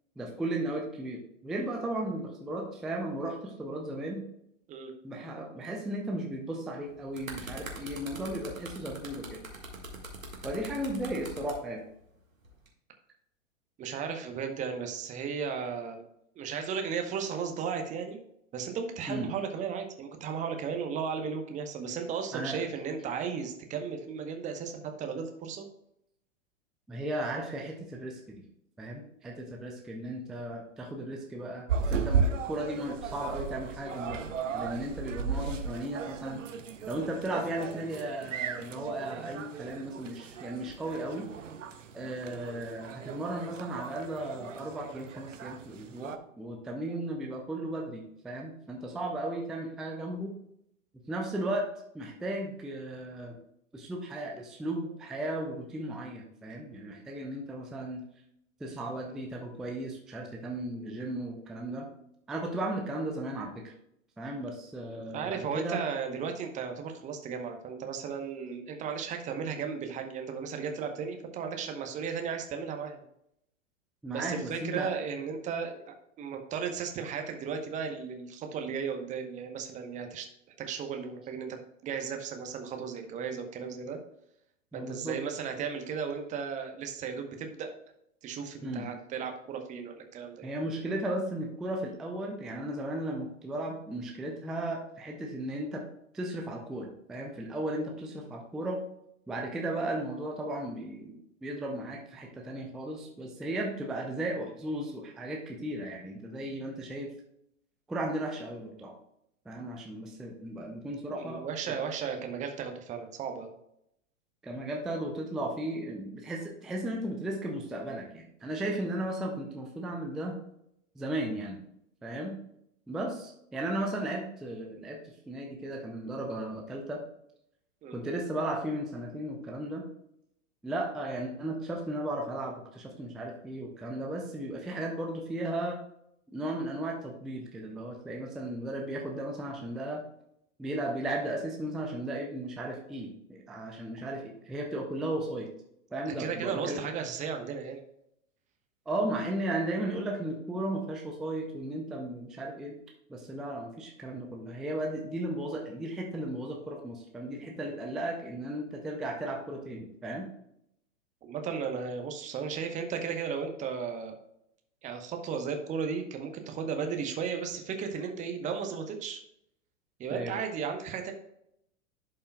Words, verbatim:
ده في كل النوادي الكبيرة، غير بقى طبعًا الاختبارات فاهم، أمّا رُحت اختبارات زمان إمم. باح باحس إن أنت مش بيتبص عليك أوي، مش عارف إيه، الموضوع بيبقى تحسه سبوبة كده، فدي حاجة بتضايق الصراحة يعني. مش عارف بجد يعني، بس هي مش عايز أقول لك إن هي فرصة خلاص ضاعت يعني، بس أنت ممكن تحاول إمم. محاولة كمان عادي، يعني ممكن تحاول محاولة كمان والله أعلم إيه اللي ممكن يحصل، بس أنت أصلًا أنا شايف إن أنت عايز تكمّل في المجال ده أساسًا حتى لو جات لك فرصة؟ ما هي عارف هي حتة الrisk دي، فاهم؟ حتة الrisk إن أنت تاخد الrisk بقى، أصل أنت الكورة دي م صعب أوي تعمل حاجة جنبها، لإن أنت بيبقى معظم تمارينك مثلًا لو أنت بتلعب يعني في نادي آآ اللي هو أي كلام مثلًا مش يعني مش قوي أوي، آآ هتتمرن مثلًا على الأقل أربع أيام، خمس أيام في الأسبوع، والتمرين بيبقى كله بدري، فاهم؟ فأنت صعب أوي تعمل حاجة جنبه، وفي نفس الوقت محتاج آه، أسلوب حياة أسلوب حياة وروتين معين، فاهم؟ يعني محتاج إن أنت مثلا تصحى بدري، تاكل كويس، مش عارف تهتم بالجيم والكلام ده. أنا كنت بعمل الكلام ده زمان على فكرة، فاهم؟ بس آه، بعد عارف هو أنت كده. دلوقتي أنت يعتبر خلّصت جامعة، فأنت مثلًا أنت ما عندكش حاجة تعملها جنب الحاجة، يعني أنت مثلًا رجعت تلعب تاني، فأنت ما عندكش مسؤولية تانية عايز تعملها معاها، بس معاك بس الفكرة أنت. إن أنت مضطر تسيستم حياتك دلوقتي بقى للخطوة اللي جاية قدّام، يعني مثلًا يا هتش محتاج شغل ومحتاج إن أنت تجهّز نفسك مثلًا لخطوة زي الجواز أو الكلام زي ده، ما فأنت إزاي بالظبط. مثلًا هتعمل كده وأنت لسه يا دوب بتبدأ تشوف أنت مم. هتلعب كورة فين والّا الكلام ده يعني؟ هي مشكلتها بس ان الكوره في الاول، يعني انا زمان لما كنت بلعب مشكلتها في حته ان انت بتصرف على الكوره، فاهم؟ في الاول انت بتصرف على الكوره، بعد كده بقى الموضوع طبعا بي... بيضرب معاك في حته تانية خالص، بس هي بتبقى ارزاق وحظوظ وحاجات كتيره، يعني انت زي ما انت شايف الكوره عندنا وحشه قوي برضه عمرو، فاهم؟ عشان بس نبقى نكون صراحه وحشة وحشة كمجال تاخده فعلًا صعبة أوي. كمجال تاخده وتطلع فيه، بتحس تحس ان انت بتريسك بمستقبلك، يعني انا شايف ان انا مثلا كنت المفروض اعمل ده زمان يعني، فاهم؟ بس يعني انا مثلا لعبت لعبت في نادي كده كان درجه ثالثه، إمم. كنت لسه بلعب فيه من سنتين والكلام ده. لا يعني انا اكتشفت ان انا بعرف العب، واكتشفت مش عارف ايه والكلام ده، بس بيبقى في حاجات برضو فيها نوع من انواع التطبيل كده، اللي هو تلاقي مثلا المدرب بياخد ده مثلا عشان ده بيلعب بيلعب ده اساسي، مثلا عشان ده ابن مش عارف ايه، عشان مش عارف ايه، هي بتبقى كلها وسايط، ده فاهم؟ ده كده كده الوسط بكلم. حاجة أساسية عندنا يعني. اه مع ان يعني دايما يقول لك ان الكوره ما فيهاش وسايط، وان انت م- مش عارف ايه، بس لا لا مفيش الكلام ده كله، هي بقى دي, دي اللي مبوظه، دي الحته اللي مبوظه الكوره في مصر، فاهم؟ دي الحته اللي تقلقك ان انت ترجع تلعب كوره تاني، فاهم؟ عامة أنا بص بصراحة أنا شايف أنت كده كده لو أنت يعني خطوة زي الكورة دي كان ممكن تاخدها بدري شوية، بس فكرة إن أنت إيه لو ما ظبطتش يبقى أنت ايوه. عادي عندك حاجة تانية.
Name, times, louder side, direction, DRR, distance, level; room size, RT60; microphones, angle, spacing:
voice 1, 0.2-4.2 5.0-9.4 10.4-11.8 19.1-19.3 22.3-22.6 23.0-23.1 26.9-28.4 28.8-34.2 34.5-36.4 36.9-41.3 41.9-50.3 51.1-51.6 51.9-53.3 53.7-58.0 58.6-61.9 62.3-63.7 64.2-65.8 74.0-74.9 84.7-85.2 88.6-88.9 90.4-95.8 96.1-98.8 99.3-107.1 107.9-108.9 109.5-111.8 114.4-120.3 121.0-121.6 122.0-122.4 122.9-127.0 127.9-129.9 130.6-135.8 136.3-140.0 140.6-145.5 145.9-146.8 148.9-152.8 153.1-160.3 170.1-170.4, right 1 dB, ahead, 0 dB, 0.3 m, -35 dB
sound 1, 6.9-11.6 12.4-12.7, right 2 dB, 90° right, 1.7 m, -43 dB
voice 2, 13.8-16.0 16.4-18.2 18.5-25.7 65.1-73.0 74.1-80.3 80.6-84.0 84.7-87.7 88.2-90.5 111.2-113.5 127.8-128.0 146.1-147.8 161.2-164.2 164.8-169.2 170.0-171.1, right 6 dB, 20° right, 5 dB, 0.9 m, -35 dB
sound 2, 31.7-46.2, right 5 dB, 70° right, 0.8 m, -35 dB
11.0 x 5.4 x 2.2 m, 0.76 s
figure-of-eight pair, 105°, 39 cm